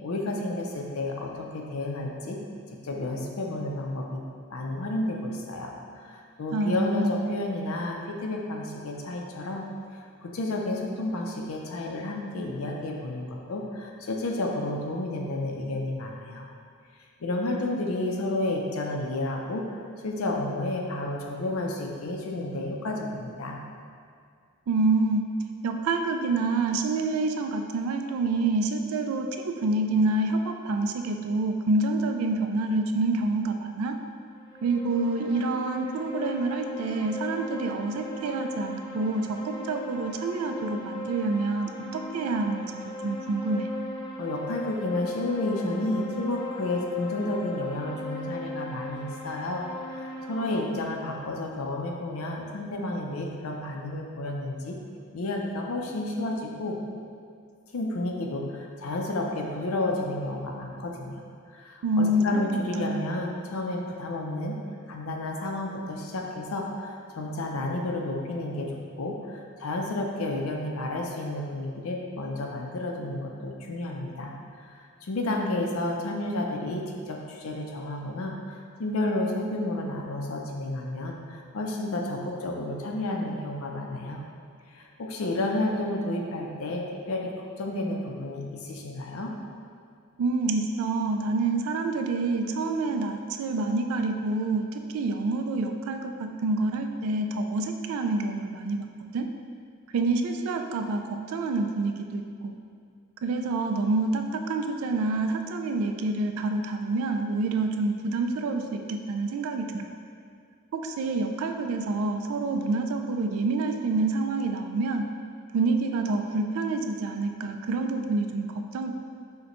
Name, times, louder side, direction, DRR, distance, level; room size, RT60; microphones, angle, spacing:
voice 1, 0.0-2.4 2.8-4.2 4.5-9.6 9.9-16.5 17.2-23.6 44.2-54.8 55.1-56.8 57.7-64.6 64.9-68.7 69.0-84.3 84.7-86.8 87.1-87.3 87.6-89.3, left 2 dB, 70° left, 0 dB, 0.5 m, -31 dB
voice 2, 6.5-7.2 24.7-25.2 25.6-34.0 34.6-43.7 61.8-62.4 62.7-63.1 90.2-98.9 99.1-99.3 99.9-102.5 103.2-109.9 110.7-115.1 115.5-118.9, right 3 dB, 75° right, 5 dB, 0.3 m, -27 dB
sound 1, 34.3-50.6, left 2 dB, 20° left, 0.6 m, -38 dB
6.4 x 2.2 x 2.9 m, 2.3 s
head